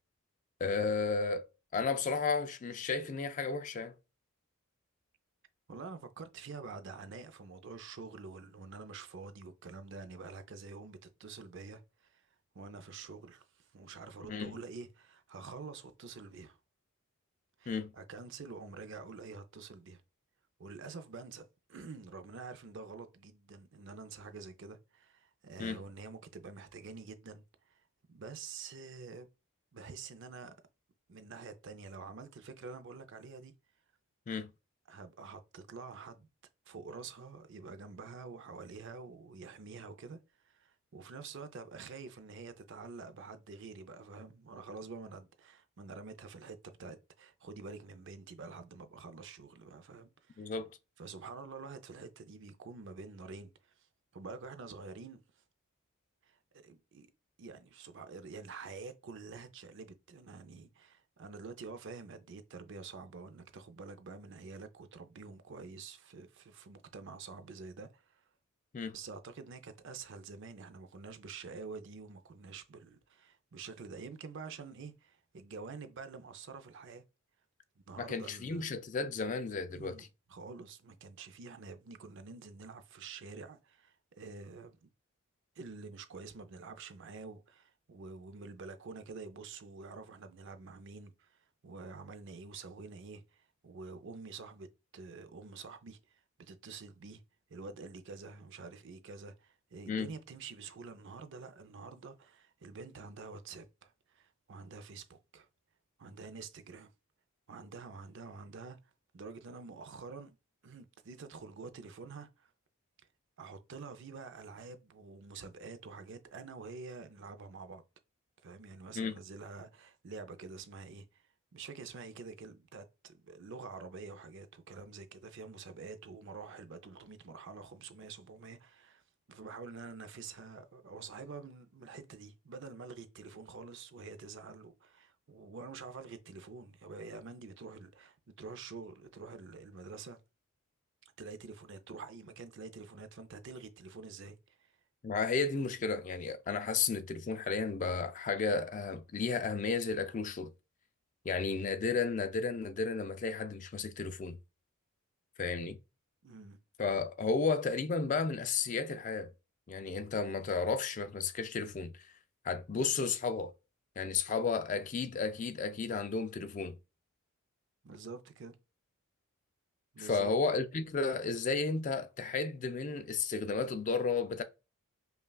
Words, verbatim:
آه، انا بصراحه مش مش شايف ان هي حاجه وحشه يعني. والله انا فكرت فيها بعد عناء في موضوع الشغل وال- وان انا مش فاضي والكلام ده، يعني بقى لها كذا يوم بتتصل بيا وانا في الشغل ومش عارف ارد اقول مم. ايه. هخلص واتصل بيها، مم. اكنسل واقوم راجع اقول ايه هتصل بيها، وللاسف بنسى. رغم ان انا عارف ان ده غلط جدا ان انا انسى حاجه زي كده، آه، مم. وان هي ممكن تبقى محتاجاني جدا. بس آه، بحس ان انا من الناحيه التانية لو عملت الفكره اللي انا بقولك عليها دي، مم. هبقى حطيت لها حد فوق راسها يبقى جنبها وحواليها ويحميها وكده، وفي نفس الوقت هبقى خايف ان هي تتعلق بحد غيري بقى، فاهم؟ انا خلاص بقى، ما انا ما انا رميتها في الحته بتاعت خدي بالك من بنتي بقى لحد ما ابقى اخلص شغل بقى، فاهم؟ بالظبط. فسبحان الله الواحد في الحته دي بيكون ما بين نارين. خد بالك احنا صغيرين، يعني سبحان يعني الحياة كلها اتشقلبت. انا يعني انا دلوقتي اه فاهم قد ايه التربية صعبة، وانك تاخد بالك بقى من عيالك وتربيهم كويس في, في, في مجتمع صعب زي ده. مم. بس اعتقد ان هي كانت اسهل زمان، احنا ما كناش بالشقاوة دي وما كناش بال بالشكل ده. يمكن بقى عشان ايه؟ الجوانب بقى اللي مؤثرة في الحياة ما النهاردة كانش فيه ال... مشتتات زمان زي مم، دلوقتي. خالص ما كانش فيه. احنا يا ابني كنا ننزل نلعب في الشارع، آه، اللي مش كويس ما بنلعبش معاه و... و... ومن البلكونة كده يبصوا ويعرفوا احنا بنلعب مع مين وعملنا ايه وسوينا ايه. وأمي صاحبة أم صاحبي بتتصل بيه، الواد قال لي كذا مش عارف ايه كذا. إيه، الدنيا مم. بتمشي بسهولة. النهاردة لا، النهاردة البنت عندها واتساب وعندها فيسبوك وعندها انستجرام وعندها وعندها وعندها، لدرجة ان انا مؤخرا ابتديت ادخل جوه تليفونها احط لها فيه بقى العاب ومسابقات وحاجات انا وهي نلعبها مع بعض، فاهم؟ يعني مثلا مم. نزلها لعبة كده اسمها ايه، مش فاكر اسمها ايه كده، كده بتاعت لغة عربية وحاجات وكلام زي كده، فيها مسابقات ومراحل بقى ثلاثمية مرحلة خمسمية سبعمية. فبحاول ان انا انافسها واصاحبها من من الحتة دي، بدل ما الغي التليفون خالص وهي تزعل و... وانا مش عارف الغي التليفون. يبقى يا مندي بتروح ال... بتروح الشغل، تروح ال- المدرسة، تلاقي تليفونات، تروح اي مكان تلاقي تليفونات، فانت هتلغي التليفون ازاي؟ ما هي دي المشكله يعني. انا حاسس ان التليفون حاليا بقى حاجه أهم ليها اهميه زي الاكل والشرب. يعني نادرا نادرا نادرا لما تلاقي حد مش ماسك تليفون. فاهمني؟ مم. فهو تقريبا بقى من اساسيات الحياه. يعني انت ما تعرفش ما تمسكش تليفون، هتبص لاصحابها. يعني اصحابها اكيد اكيد اكيد عندهم تليفون. بالظبط كده. بالظبط. فهو الفكره ازاي انت تحد من استخدامات الضاره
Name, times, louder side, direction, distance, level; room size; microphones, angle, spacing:
voice 1, 0.6-1.5 1.7-3.9 14.3-14.5 17.7-17.9 25.6-25.8 34.3-34.5 50.4-50.7 68.7-69.0 78.0-80.0 99.9-100.1 119.0-119.2 145.0-150.5 151.3-154.4 155.4-155.8 156.8-159.3 159.7-161.9 162.4-163.5 164.0-166.8 170.0-174.4, left 4 dB, 35° left, 0.3 m, -33 dB
voice 2, 5.7-12.3 12.5-16.6 17.6-20.0 20.6-29.3 29.7-30.5 31.1-33.5 34.9-36.3 36.7-40.2 40.4-50.5 51.0-53.9 54.1-55.2 56.2-57.1 57.4-68.2 68.9-77.0 77.8-78.7 79.7-84.9 85.6-94.7 94.9-97.2 97.5-105.5 106.0-106.9 107.5-108.8 109.1-110.4 110.6-112.5 113.4-117.8 118.4-121.3 121.5-129.0 129.3-140.2 141.2-144.7 156.2-156.6 167.8-168.6 169.9-170.3, right 4 dB, 55° right, 0.5 m, -48 dB
5.3 x 2.3 x 2.2 m
head